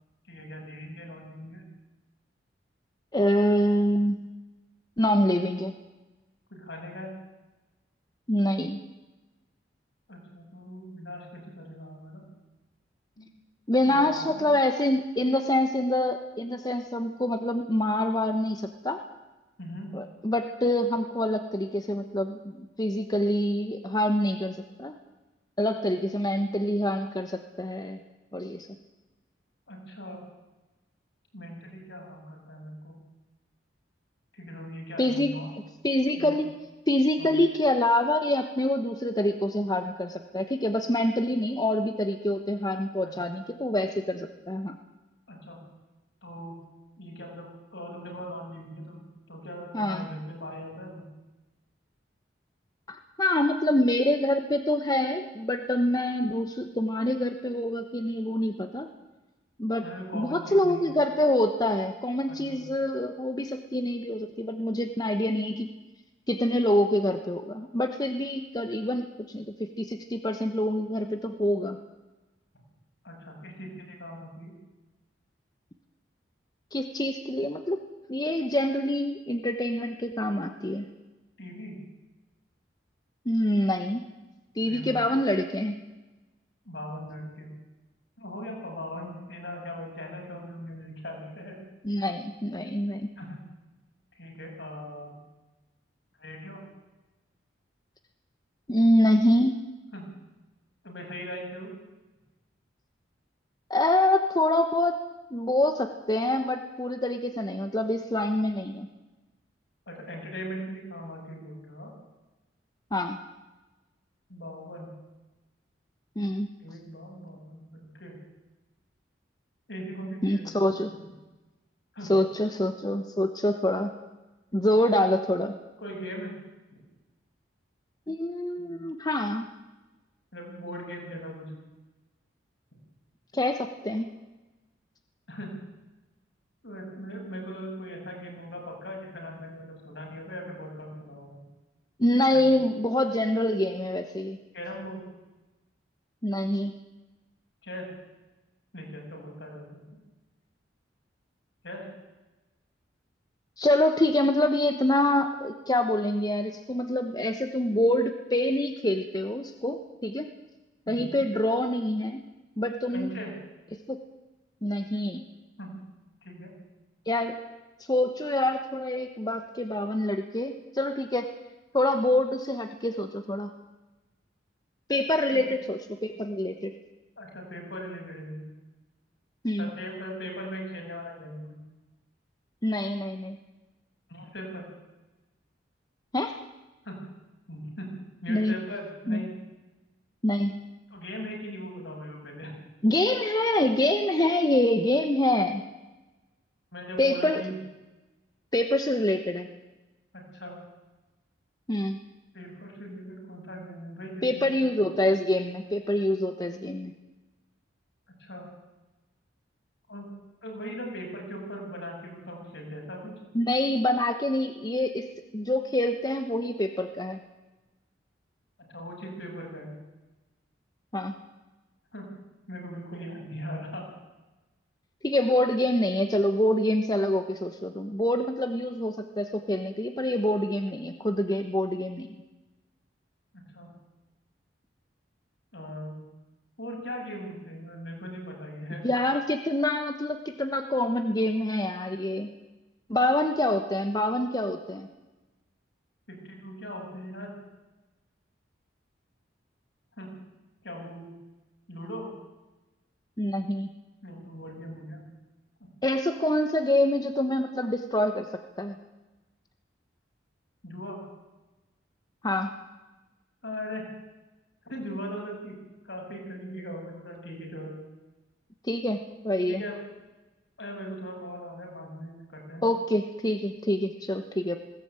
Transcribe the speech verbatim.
ठीक है, क्या लिविंग है नॉन लिविंग है? नॉन लिविंग है। कुछ खाने का है? नहीं। अच्छा, तो विनाश कैसे करेगा हमारा? विनाश अ, मतलब ऐसे in the sense in the in the sense हमको मतलब मार वार नहीं सकता। हम्म, बट हमको अलग तरीके से मतलब फिजिकली हार्म नहीं कर सकता। अलग तरीके से मेंटली हार्म कर सकता है और ये सब। अच्छा, मेंटली क्या हार्म करता है मेरे को? ठीक है, तो ये क्या है? Physique non physically non physically हाँ। के अलावा ये अपने को दूसरे तरीकों से हार्म कर सकता है, ठीक है, बस मेंटली नहीं, और भी तरीके होते हैं हार्म अच्छा पहुंचाने के, तो वैसे कर सकता है, हाँ। अच्छा, तो ये क्या मतलब, अ, तुमने बोला नॉन लिविंग है, तो तो क्या हमारे हाँ घर पे पाया जाता है वो? हाँ, मतलब मेरे घर पे तो है, बट अब मैं दूसरे तुम्हारे घर पे होगा कि नहीं वो नहीं पता। बट मतलब कॉमन बहुत से चीज़ लोगों नहीं के है? घर पे होता है, कॉमन अच्छा चीज हो भी सकती है, नहीं भी हो सकती, बट मुझे इतना आइडिया नहीं है कि कितने लोगों के घर पे होगा, बट फिर भी करीबन कुछ नहीं तो फिफ्टी सिक्सटी परसेंट लोगों के घर पे तो होगा। अच्छा, किस चीज़ के लिए काम आती है? किस चीज के लिए मतलब? ये जनरली इंटरटेनमेंट के काम आती है। टीवी? हम्म, नहीं। टीवी फिर के मतलब बावन लड़के हैं। बावन लड़के? हो गया बावन, ये ना क्या बोलते, चैनल कम ही होंगे मेरे ख्याल से। नहीं नहीं नहीं। ठीक है, रेडियो? नहीं। तो मैं सही लाइन पे हूँ? अ, थोड़ा बहुत बोल सकते हैं, बट पूरी तरीके से नहीं, मतलब इस लाइन में नहीं है। अच्छा, एंटरटेनमेंट के लिए काम आती है बोल रहे हो आप? हाँ। बावन? हम्म। एक बार बावन लड़के? ऐसी कौन सी हम्म, चीज़ है जो सोचो बावन? सोचो सोचो सोचो थोड़ा, जोर कोई डालो थोड़ा। कोई गेम है? हम्म, हाँ। मतलब बोर्ड गेम जैसा कुछ? कह सकते हैं। तो ऐसे- मेरे मेरे को लगा कोई ऐसा गेम होगा पक्का जिसका नाम मैंने मतलब सुना नहीं होगा या फिर बहुत कम सुना होगा। नहीं, बहुत जनरल गेम है वैसे ये। Carrom board? नहीं। चेस? नहीं, चेस तो खुद का चलता है। चेस? चलो ठीक है, मतलब ये इतना क्या बोलेंगे यार इसको, मतलब ऐसे तुम बोर्ड पे नहीं खेलते हो इसको, ठीक है, कहीं पे ड्रॉ नहीं है, बट तुम कंचे? इसको। नहीं ठीक है। यार, सोचो यार थोड़ा, एक बात के बावन लड़के। चलो ठीक है, थोड़ा बोर्ड से हटके सोचो थोड़ा, पेपर रिलेटेड सोच लो, पेपर रिलेटेड। अच्छा, पेपर रिलेटेड है ये? अच्छा, हम्म। पे, मतलब पेपर में खेलने वाला गेम है कोई? नहीं नहीं नहीं। न्यूज़पेपर? है। नहीं न्यूज़पेपर नहीं। नहीं नहीं। तो गेम है कि नहीं वो बताओ मेरे को पहले। गेम है, गेम है, ये गेम है। मैं जब बोला पेपर कि पेपर से रिलेटेड है। अच्छा, हम्म। पेपर से रिलेटेड कौन सा गेम है भाई, मेरे को पेपर यूज पता। होता है इस गेम में, पेपर यूज होता है इस गेम में। अच्छा, और तो वही ना, पेपर के ऊपर बना के कुछ ना कुछ खेलते हैं ऐसा कुछ? नहीं, बना के नहीं, ये इस जो खेलते हैं वही पेपर का है। अच्छा, वो चीज़ पेपर का है? हाँ। मेरे को बिल्कुल याद नहीं आ रहा। ठीक है, बोर्ड गेम नहीं है, चलो बोर्ड गेम से अलग होके सोच लो तुम, बोर्ड मतलब यूज हो सकता है इसको खेलने के लिए, पर ये बोर्ड गेम नहीं है, खुद गे, बोर्ड गेम नहीं है। अच्छा, अ, और क्या गेम होते हैं मतलब मेरे को नहीं पता ये। यार कितना मतलब कितना कॉमन गेम है यार ये। बावन क्या होते हैं, बावन क्या होते हैं? फिफ्टी टू क्या होते हैं यार? क्या वो, लूडो? नहीं। नहीं, तो बोर्ड गेम हो गया। ऐसा कौन सा गेम है जो तुम्हें मतलब डिस्ट्रॉय कर सकता है? जुआ? हाँ। अरे, जुआ तो मतलब कि काफी तरीके का होगा, चलो ठीक है, छोड़ो। ठीक है, वही ठीक है। है। अरे, मेरे को थोड़ा कॉल आ रहा है, बाद में करते हैं। ओके, ठीक है ठीक है, चलो ठीक है।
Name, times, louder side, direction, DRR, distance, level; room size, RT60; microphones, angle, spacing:
voice 1, 0.3-1.7 6.5-7.2 10.1-12.2 13.2-13.3 13.9-14.5 19.6-19.9 29.7-30.3 31.3-33.0 34.3-35.5 36.2-36.4 37.2-37.3 43.0-43.3 45.3-45.6 46.2-46.6 47.0-51.0 59.8-60.9 62.3-62.6 73.0-74.5 81.4-81.8 84.7-85.0 86.7-87.5 88.2-91.6 93.2-93.4 94.2-95.1 96.2-96.6 99.9-100.2 100.8-101.7 109.9-111.9 114.3-114.9 116.6-118.2 119.7-120.6 121.9-122.1 125.1-125.2 125.8-126.3 126.7-126.8 130.3-131.5 135.3-135.5 136.6-141.4 142.3-142.5 144.5-145.1 147.6-147.9 148.7-149.8 151.6-151.9 160.9-161.1 162.9-163.3 165.6-165.8 166.2-166.5 175.3-175.4 177.2-178.5 179.6-181.6 184.1-184.7 186.9-187.0 187.5-187.9 188.2-189.3 190.9-192.5 196.7-197.6 200.1-200.6 202.3-204.5 208.2-208.5 209.9-213.2 218.6-219.7 221.9-222.1 222.5-223.9 233.3-233.7 235.5-236.0 236.6-238.8 246.1-247.4 250.0-250.1 250.6-251.2 251.7-252.1 254.0-255.1 255.6-255.7 260.6-261.0 263.4-263.9 264.7-267.8 269.5-269.8 270.6-272.7, equal, 70° left, 1 dB, 7.3 m, -39 dB
voice 2, 3.1-4.2 5.0-5.7 8.3-8.8 13.7-19.0 19.9-25.0 25.6-28.0 28.3-28.7 35.0-35.3 35.8-36.5 36.9-44.8 49.7-50.1 52.9-58.9 59.6-59.8 60.1-65.7 66.3-69.4 69.8-71.8 76.7-77.8 78.1-80.9 83.2-84.0 84.5-85.8 91.8-93.1 98.7-99.6 103.7-104.9 105.3-108.9 112.9-113.2 116.2-116.5 120.2-120.9 122.1-123.9 124.5-125.5 128.1-129.5 133.3-134.1 142.0-144.4 146.2-146.7 153.6-160.3 160.9-162.2 162.6-163.1 163.9-164.0 164.6-165.2 167.1-167.4 167.9-171.3 171.7-173.5 174.9-176.7 179.4-179.7 182.6-183.4 186.1-186.4 188.3-188.5 189.1-189.2 190.2-190.5 192.8-195.6 197.0-197.4 198.5-199.5 201.7-202.0 204.2-206.9 213.3-215.1 215.3-217.2 220.9-221.1 225.0-232.2 238.8-242.3 242.9-244.9 253.2-253.7 255.8-258.3 258.6-258.7 262.2-262.5 268.6-269.0 269.2-269.6 272.6-274.6, left 1 dB, 20° left, 7 dB, 1.1 m, -26 dB
20.0 x 18.5 x 9.0 m, 1.1 s
head